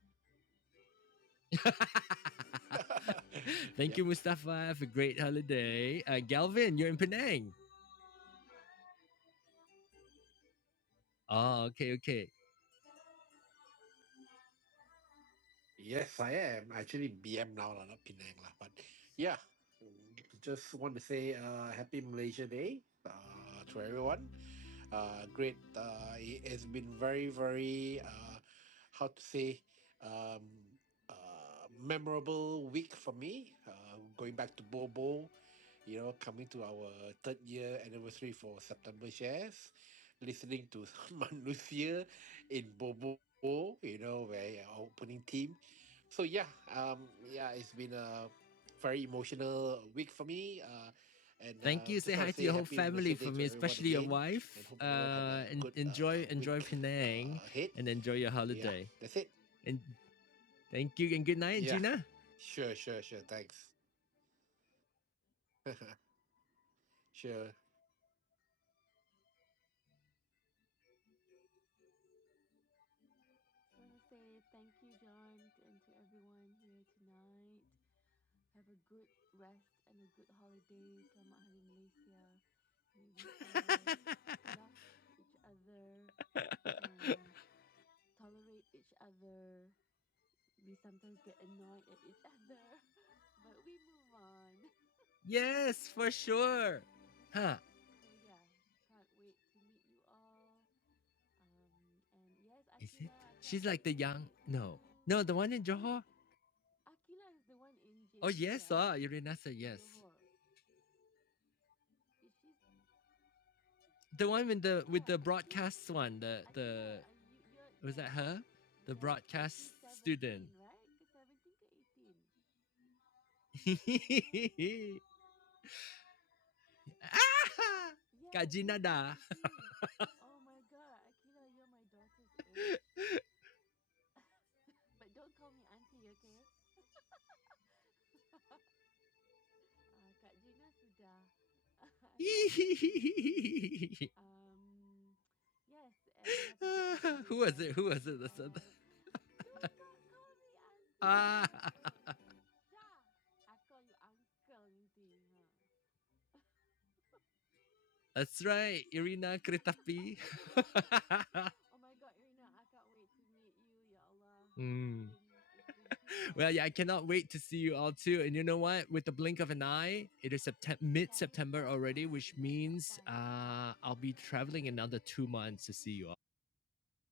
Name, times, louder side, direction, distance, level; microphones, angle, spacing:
voice 1, 1.5-2.3 2.6-2.8 3.0-3.1 3.5-7.5 8.0-8.9 11.3-12.3 51.6-58.9 59.7-59.8 60.7-62.0 83.2-84.6 86.4-87.2 95.2-96.8 97.3-97.6 103.4-104.8 105.1-106.0 108.2-109.8 114.2-117.0 117.8-118.4 118.9-119.5 120.1-120.5 123.5-125.0 125.6-126.0 127.0-127.9 128.3-129.1 129.6-130.1 132.6-133.2 142.2-144.0 146.3-148.5 151.0-151.7 158.2-160.3 160.7-161.5 164.6-165.1 166.1-176.1, left 6 dB, 45° left, 0.3 m, -36 dB
voice 2, 2.7-4.0 15.8-19.5 19.8-29.6 30.0-30.8 31.1-43.2 43.4-48.3 48.8-54.2 54.7-57.8 58.5-58.8 59.0-59.3 61.6-61.9 62.4-63.7 65.7-66.0 67.1-67.5, right 4 dB, 40° right, 0.4 m, -43 dB
sound 1, 23.2-28.4, left 3 dB, 80° left, 0.9 m, -56 dB
voice 3, 73.7-83.9 84.5-86.2 86.8-87.3 88.2-89.8 90.6-95.1 95.8-97.2 98.0-101.0 101.4-105.1 105.7-106.0 106.8-108.9 109.6-110.3 112.2-112.6 113.9-114.0 114.8-115.7 116.4-118.4 118.8-122.3 123.9-124.5 128.1-129.7 130.2-132.9 134.1-136.5 136.8-138.6 139.6-143.5 144.2-152.1 152.5-153.1 153.5-155.6 156.3-156.6 157.1-157.2 159.4-166.6 171.0-174.7, equal, 10° left, 1.7 m, -66 dB
head